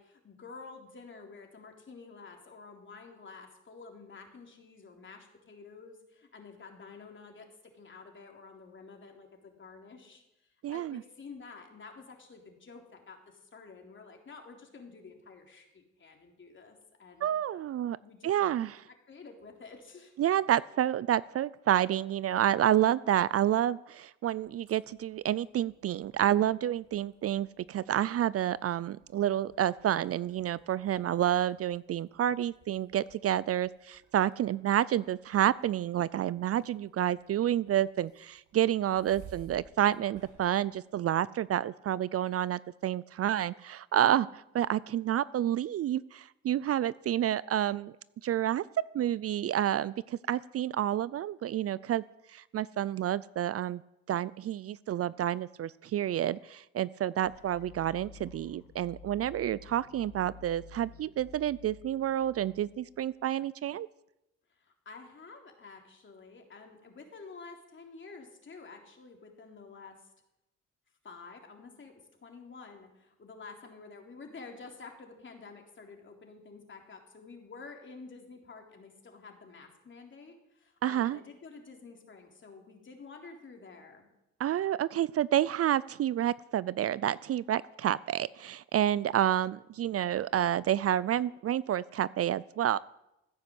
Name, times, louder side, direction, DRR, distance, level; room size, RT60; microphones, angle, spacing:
voice 1, 0.0-10.2 10.7-17.3 18.0-18.3 18.6-18.7 19.1-20.2 64.5-70.1 71.0-84.1, left 4 dB, 40° left, 3 dB, 3.5 m, -50 dB
voice 2, 10.6-11.0 17.2-18.0 18.2-18.7 20.2-47.9 48.2-52.0 52.3-53.8 54.1-63.9 80.8-81.2 84.4-92.8, right 11 dB, 50° right, 20 dB, 0.5 m, -29 dB
sound 1, 24.3-41.5, right 7 dB, 80° right, 3.4 m, -59 dB
sound 2, 57.2-63.2, left 6 dB, 85° left, 1.4 m, -52 dB
15.0 x 9.7 x 7.8 m, 0.88 s
cardioid pair, 90°, 30 cm